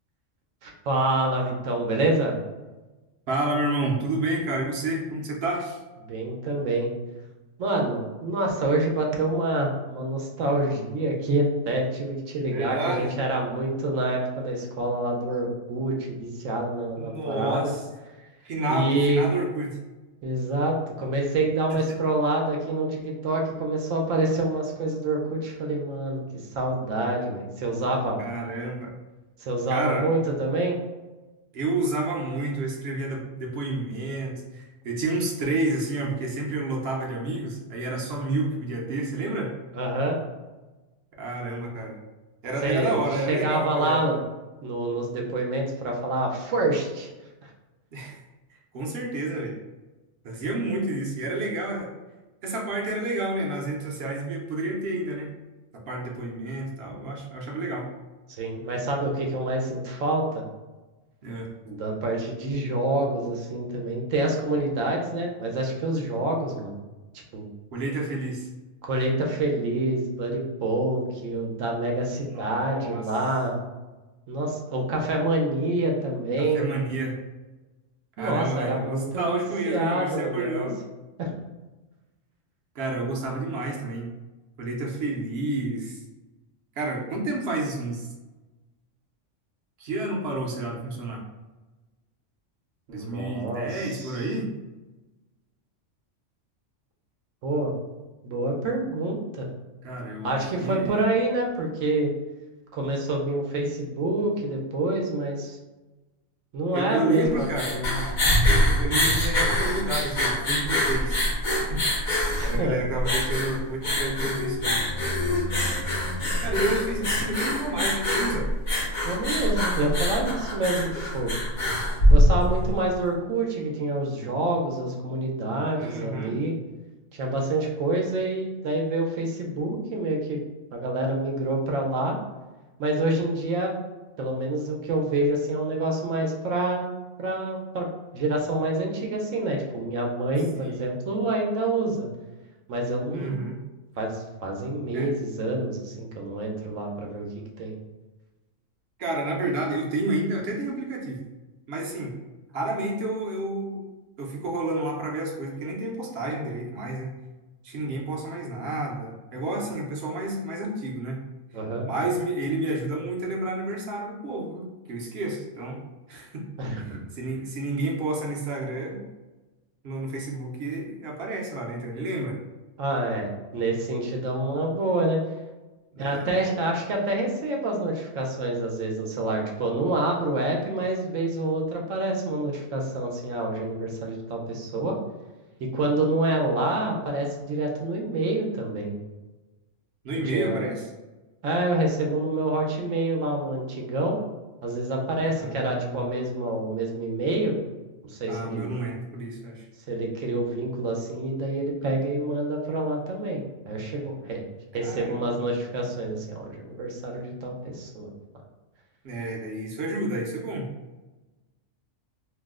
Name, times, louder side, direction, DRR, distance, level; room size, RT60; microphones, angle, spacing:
voice 1, 0.6-2.4 6.0-6.9 7.6-17.7 18.7-19.2 20.2-26.2 26.5-28.2 29.4-30.8 39.7-40.2 42.6-44.2 44.6-47.1 47.4-47.5 58.4-60.4 61.6-66.7 67.3-67.5 68.8-73.6 74.3-76.7 78.2-79.4 79.6-80.7 81.2-81.3 92.9-94.3 97.4-97.7 98.2-99.5 100.2-102.1 102.7-105.6 106.5-108.0 112.4-112.8 119.0-121.3 122.1-126.5 127.1-130.4 130.7-132.2 132.8-133.8 134.2-136.9 137.2-137.9 138.1-142.1 142.7-143.4 144.0-147.3 147.6-147.7 161.5-161.9 166.6-167.0 172.8-175.2 176.0-185.0 185.6-189.0 190.3-190.6 191.4-194.2 194.6-197.6 198.1-198.7 199.9-204.4 204.7-208.1, right 2 dB, 80° right, 1 dB, 1.0 m, -27 dB
voice 2, 3.3-5.8 12.5-13.1 17.0-17.8 18.4-19.8 28.2-28.9 29.7-30.1 31.5-39.5 41.1-42.0 42.4-44.0 47.9-48.2 48.7-49.5 50.2-51.9 52.4-55.3 55.7-57.9 61.2-61.5 67.7-68.5 72.3-73.0 76.4-77.2 78.2-80.8 82.7-84.1 84.6-86.0 86.8-88.1 89.8-91.2 92.9-94.5 99.8-101.1 106.7-107.8 108.8-111.8 112.4-114.9 116.4-118.5 125.8-126.4 140.6-140.7 143.1-143.6 144.9-145.1 149.0-151.2 151.7-152.1 152.5-153.9 154.2-157.1 157.6-161.2 161.9-165.8 166.1-166.5 166.8-169.1 169.8-172.4 175.9-176.3 190.0-190.9 195.2-196.1 198.3-199.7 204.8-205.4 209.0-210.7, right 2 dB, 60° right, 0 dB, 0.8 m, -30 dB
sound 1, 107.3-122.7, equal, 45° left, 0.7 m, -24 dB
sound 2, 114.5-119.1, equal, 65° left, 1.2 m, -38 dB
2.9 x 2.0 x 3.5 m, 1.1 s
omnidirectional pair, 1.3 m